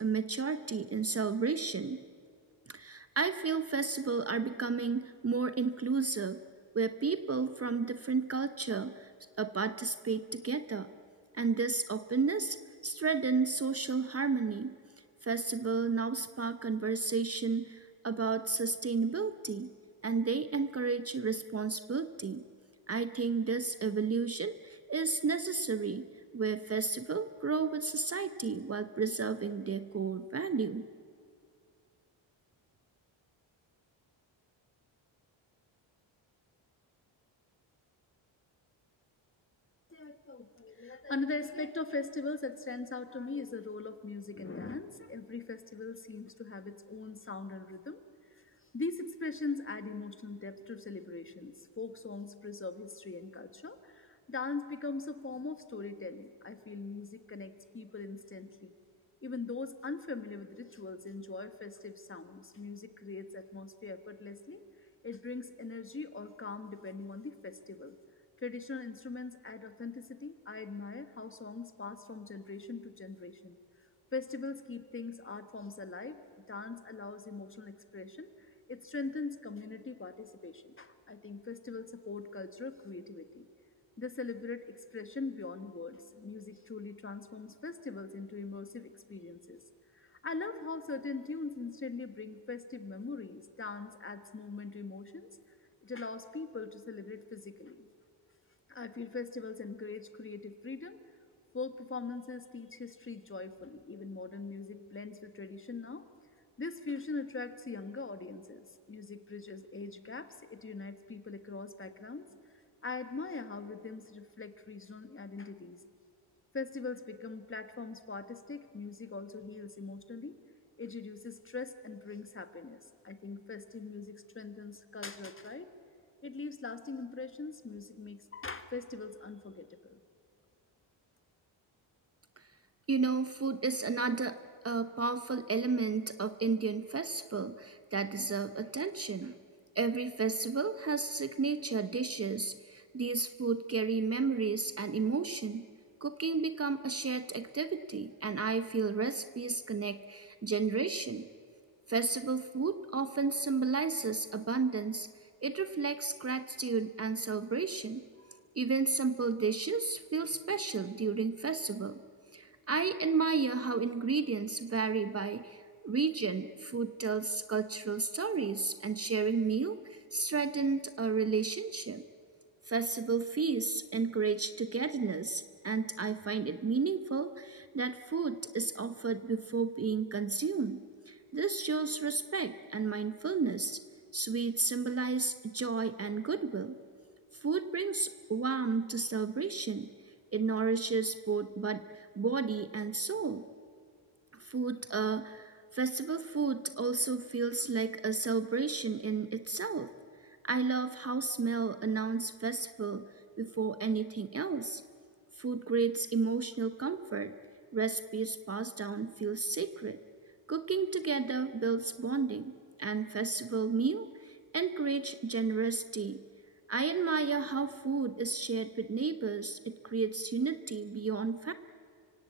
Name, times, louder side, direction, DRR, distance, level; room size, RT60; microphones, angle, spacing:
voice 1, 0.0-2.0 2.7-6.4 6.7-9.1 9.4-10.9 11.3-12.6 12.8-14.8 15.2-19.7 20.0-22.4 22.9-26.1 26.3-30.9 132.9-134.4 134.6-139.4 139.7-145.6 146.0-151.3 151.9-155.1 155.4-158.1 158.5-162.0 162.3-172.0 172.7-183.8 184.1-186.8 187.3-189.9 190.3-193.4 194.3-199.9 200.2-203.1 203.4-204.8 205.4-207.3 207.7-210.0 210.5-216.2 216.7-221.5, right 4 dB, 30° right, 12 dB, 0.8 m, -32 dB
voice 2, 39.9-48.0 48.7-58.7 59.2-64.6 65.0-68.0 68.4-73.6 74.1-76.2 76.5-78.3 78.7-83.5 84.0-89.6 89.9-95.3 95.8-97.9 98.7-101.0 101.5-106.1 106.6-112.4 112.8-115.8 116.5-120.3 120.8-122.8 123.0-125.7 126.2-130.0, left 3 dB, 25° left, 10 dB, 1.6 m, -41 dB
25.5 x 16.5 x 8.5 m, 2.2 s
cardioid pair, 80°, 48 cm